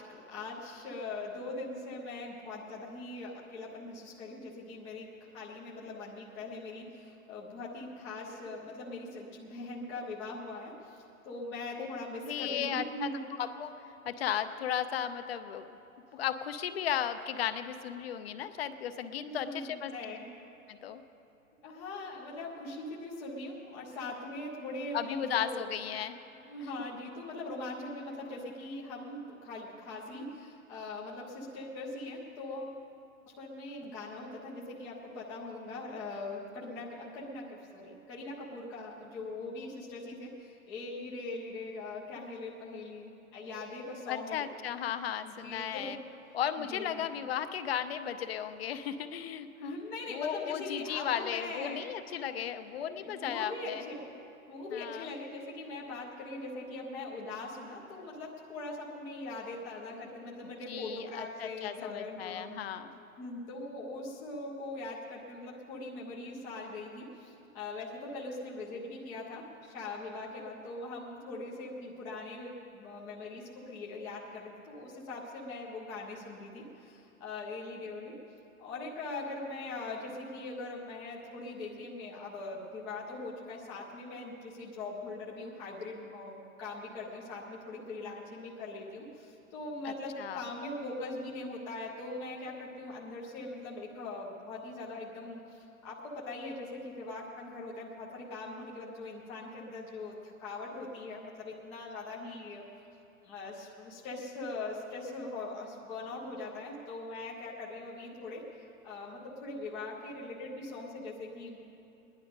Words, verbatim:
आज अ, दो दिन से मैं बहुत ज़्यादा ही अकेलापन महसूस कर रही हूँ। जैसे कि मेरी हाल ही में मतलब वन वीक पहले मेरी अ, बहुत ही ख़ास मतलब मेरी सच बहन का विवाह हुआ है। तो मैं थोड़ा मिस कर रही जी, अच्छा तो हूँ। आपको अच्छा थोड़ा-सा मतलब आप खुशी भी अ, के गाने भी सुन रही होंगी ना शायद संगीत तो अच्छे-अच्छे हुँ, बजते नहीं। हैं तो? हाँ, मतलब खुशी के भी सुन रही हूँ और साथ में थोड़े अभी मतलब उदास हो जो गई हैं। हाँ जी, तो मतलब रोमांचक में मतलब जैसे कि हम खाल ख़ासी अ, मतलब सिस्टर्स ही हैं। तो बचपन में एक गाना होता था जैसे कि आपको पता होगा अ, करीना अ, करीना कफ सॉरी करीना कपूर का जो वो भी सिस्टर्स ही थे। एली रे एली रे अ, क्या है रे पहेली अ, यादें का सॉन्ग अच्छा, है। अच्छा, हाँ, हाँ, सुना जी, तो है और मुझे जी। लगा विवाह के गाने बज रहे होंगे। हाँ, नहीं, नहीं वो मतलब वो जैसे कि जीजी अब वाले वो नहीं मैं अच्छे लगे? वो नहीं वो बजाया भी आपने? अच्छे वो भी अच्छे हाँ। लगे जैसे कि मैं बात करी जैसे कि अब मैं उदास हूँ ना तो मतलब थोड़ा-सा अपनी यादें ताज़ा करते मतलब मैंने जी, फ़ोटोग्राफ अच्छा, से अच्छा समझ कवर जो आया, हाँ। हुँ, तो उसको याद करते मतलब थोड़ी मेमोरीज़ आ गई थी। अ, वैसे तो कल उसने विज़िट भी किया था शा विवाह के बाद तो हम थोड़े-से पी पुराने म मेमोरीज़ को क्रिए याद कर रहे थे तो उस हिसाब से मैं वो गाने सुन रही थी। अ, एली रे ओले और एक अगर मैं अ, जैसे कि अगर मैं थोड़ी देखिए मैं अब विवाह तो हो चुका है, साथ में मैं जैसे जॉब होल्डर भी हूँ, हाइब्रिड अ, काम भी करती हूँ, साथ में थोड़ी फ्रीलांसिंग भी कर लेती हूँ। तो मतलब अच्छा। काम में फ़ोकस भी नहीं होता है, तो मैं क्या करती हूँ अंदर से मतलब एक अ, बहुत ही ज़्यादा एकदम आपको पता ही है जैसे कि विवाह का घर होता है, बहुत सारे काम होने के बाद जो इंसान के अंदर जो थकावट होती है, मतलब इतना ज़्यादा ही अ, स स्ट्रेस स्ट्रेस हो अस बर्नआउट हो जाता है। तो मैं क्या कर रही हूँ अभी थोड़े अ, मतलब थोड़े विवाह के रिलेटेड भी सॉन्ग्स हैं जैसे कि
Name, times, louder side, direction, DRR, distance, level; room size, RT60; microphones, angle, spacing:
voice 1, 0.0-13.3 19.2-20.2 21.6-25.6 26.4-32.8 33.4-44.4 45.2-45.9 46.6-46.9 49.6-51.8 52.9-54.1 54.5-62.5 63.2-78.2 78.6-102.6 103.2-111.6, left 2 dB, 5° left, -5 dB, 0.4 m, -41 dB
voice 2, 12.3-13.1 13.4-13.7 14.0-15.7 16.1-19.9 20.7-21.0 24.9-26.2 44.1-46.0 46.3-49.8 50.1-53.8 54.7-55.1 60.7-63.0 89.8-90.5, left 9 dB, 45° left, 10 dB, 0.7 m, -35 dB
18.5 x 10.5 x 5.1 m, 2.9 s
hypercardioid pair, 150°, 41 cm